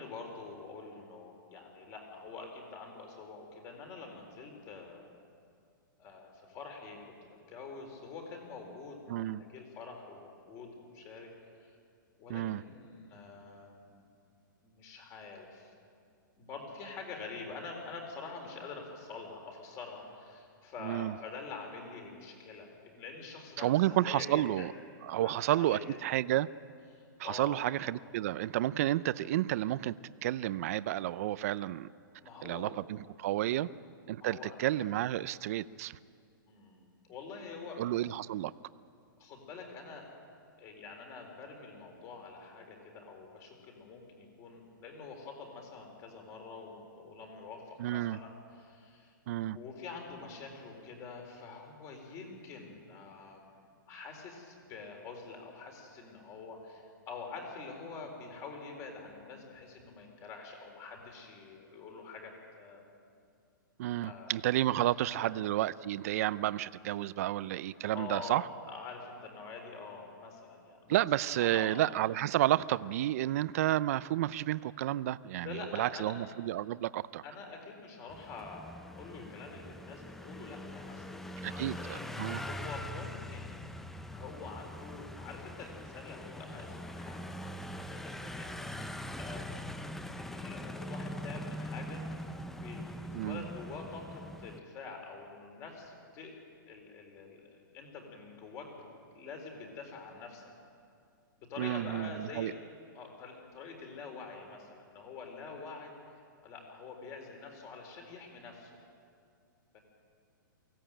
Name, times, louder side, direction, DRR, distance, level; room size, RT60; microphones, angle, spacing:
voice 1, 0.0-5.0 6.0-11.3 11.6-11.8 12.2-14.0 14.6-15.7 16.4-24.7 25.1-25.8 26.9-27.6 32.2-32.8 33.6-33.7 34.2-35.2 36.5-37.8 39.2-40.1 40.6-49.1 49.5-62.9 64.0-64.4 65.1-65.4 67.9-71.0 71.2-71.8 75.4-76.1 77.2-83.6 84.1-89.5 90.1-92.0 92.6-96.3 96.7-98.8 99.1-100.5 101.5-102.6 102.9-105.9 106.4-108.7 109.7-109.8, left 4 dB, 25° left, 3 dB, 4.1 m, -46 dB
voice 2, 9.1-9.4 12.3-12.6 20.8-21.1 23.6-24.7 25.0-26.5 27.2-29.9 30.2-31.9 32.4-33.7 34.1-36.0 37.8-38.5 47.8-48.2 49.3-49.6 63.8-68.4 70.9-77.2 81.4-82.4 93.1-93.5 101.6-102.5, right 14 dB, 45° right, 16 dB, 0.5 m, -31 dB
sound 1, 78.1-94.6, left 1 dB, 5° left, 0.5 m, -42 dB
23.0 x 17.0 x 9.0 m, 2.3 s
hypercardioid pair, 155°, 11 cm